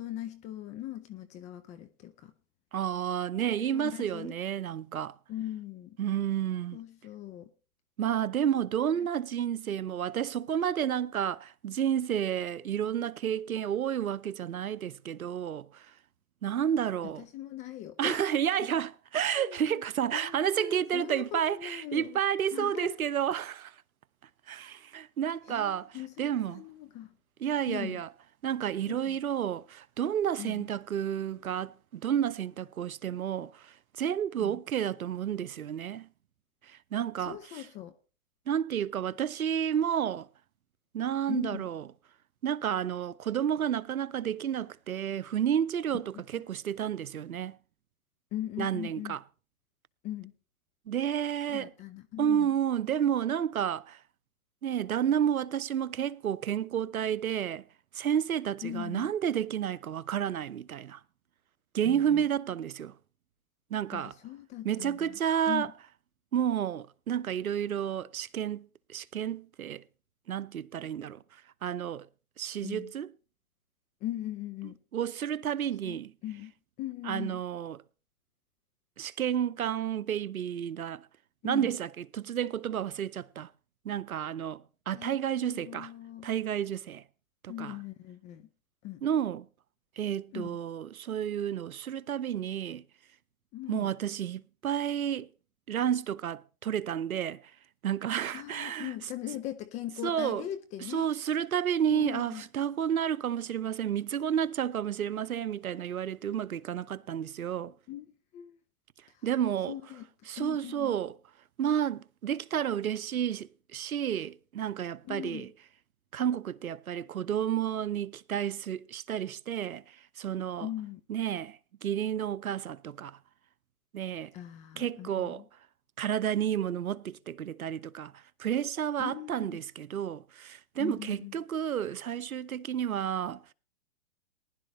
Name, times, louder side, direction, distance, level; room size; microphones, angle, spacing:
voice 1, 0.0-2.3 3.5-4.4 5.3-6.0 6.7-7.5 9.0-9.1 17.0-18.3 18.6-18.7 19.4-19.8 20.1-22.2 22.5-23.0 25.5-27.1 27.7-28.0 28.9-29.2 30.4-30.7 34.4-34.6 37.2-37.9 41.3-41.7 46.3-46.4 48.3-49.2 50.0-50.3 51.5-52.5 58.6-59.1 61.8-62.2 63.9-65.2 65.5-65.7 72.6-72.9 74.0-74.8 75.8-76.5 76.8-77.4 81.4-81.8 84.9-86.3 87.5-88.5 88.8-89.0 90.3-90.6 93.5-93.9 98.3-101.1 101.9-102.4 107.9-108.6 109.1-109.3 109.7-110.1 110.4-110.9 115.0-115.5 120.6-121.0 124.3-125.4 129.0-129.6 130.8-131.4, left 13 dB, 15° left, 0.5 m, -40 dB
voice 2, 2.7-5.2 6.0-6.8 8.0-15.9 16.4-17.2 18.0-23.7 24.5-26.6 27.4-28.1 28.4-36.1 36.7-37.6 38.5-40.3 40.9-41.8 42.4-47.5 48.6-49.2 50.9-51.7 52.2-54.0 54.6-57.6 57.9-61.0 61.7-62.9 63.7-64.1 64.6-65.7 66.3-69.8 70.3-71.2 71.6-72.1 72.4-73.1 74.9-76.1 77.0-77.8 79.0-81.1 81.4-83.5 83.8-85.9 86.2-87.0 87.4-87.8 89.0-89.5 90.0-92.8 93.7-95.3 95.7-97.4 97.8-98.9 100.0-100.4 100.8-107.7 109.2-109.7 110.3-111.2 111.6-115.5 116.1-120.7 121.1-123.2 123.9-124.3 124.8-125.4 126.0-133.5, right 9 dB, 90° right, 0.7 m, -31 dB
20.0 x 11.0 x 3.1 m
hypercardioid pair, 125°, 41 cm